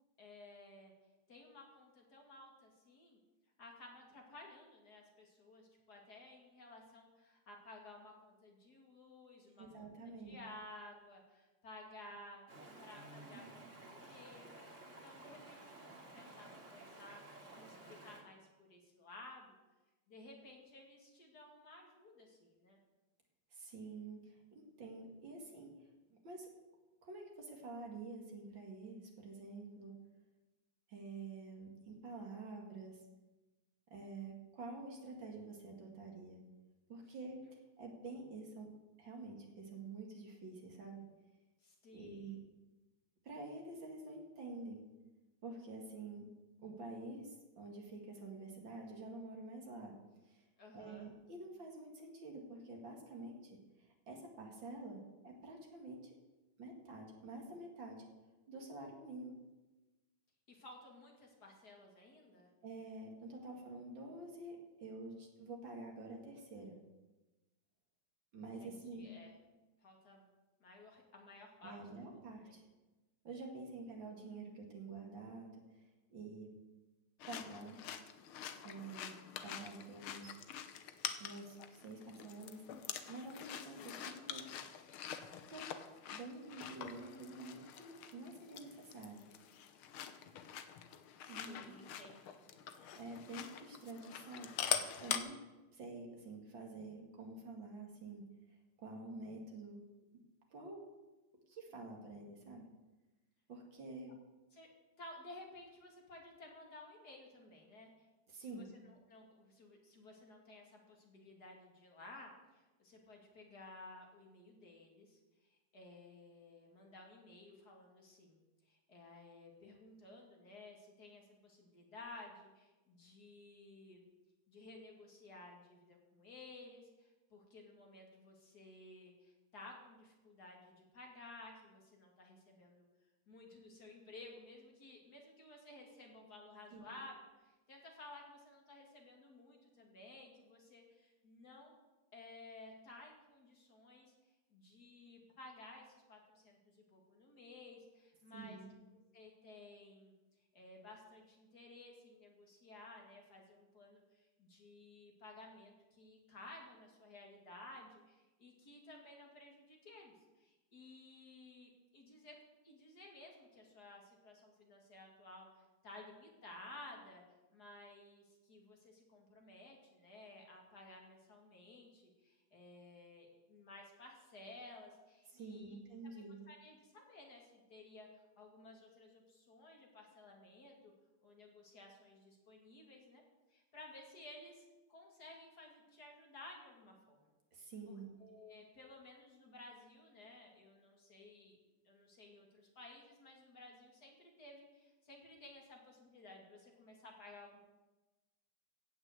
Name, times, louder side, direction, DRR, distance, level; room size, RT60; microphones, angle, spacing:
voice 1, 0.2-0.9 1.3-3.2 3.6-17.2 17.5-19.6 20.1-22.8 37.4-37.5 41.6-42.4 50.6-51.1 60.5-62.5 68.4-69.3 69.8-70.3 70.6-71.8 72.4-72.6 83.8-84.0 91.2-92.5 103.8-103.9 104.5-104.7 105.0-107.9 108.3-118.4 118.6-124.1 124.5-132.9 133.3-141.8 142.1-144.1 144.5-148.6 149.1-150.1 150.5-162.4 162.6-167.2 167.5-175.8 176.1-180.9 181.2-183.2 183.5-187.3 187.9-191.6 191.8-197.6, left 2 dB, 50° left, 1 dB, 3.0 m, -56 dB
voice 2, 9.6-10.4 23.5-25.7 26.1-26.5 27.0-29.9 30.9-33.0 33.9-36.4 36.9-37.4 37.8-38.7 39.0-41.0 41.9-42.4 43.2-44.8 45.4-46.3 46.6-49.9 50.3-50.4 50.7-53.5 53.8-56.1 56.6-58.0 58.5-59.4 62.6-66.8 68.3-69.1 71.6-72.6 73.2-76.5 77.3-77.8 78.6-79.2 79.4-80.4 81.2-82.6 83.1-84.5 85.5-85.7 86.1-89.2 91.3-91.8 92.9-95.4 95.7-98.2 98.8-99.8 100.5-100.9 101.5-102.6 103.5-104.1 108.3-108.7 136.7-136.8 148.3-148.7 175.3-176.4 187.5-188.1, right 3 dB, 60° right, 1 dB, 2.7 m, -48 dB
Stream, 12.5-18.2, right 2 dB, 35° right, 2.4 m, -54 dB
sound 1, 77.2-95.2, left 9 dB, 80° left, 1.8 m, -45 dB
16.0 x 6.2 x 8.2 m, 1.1 s
omnidirectional pair, 2.3 m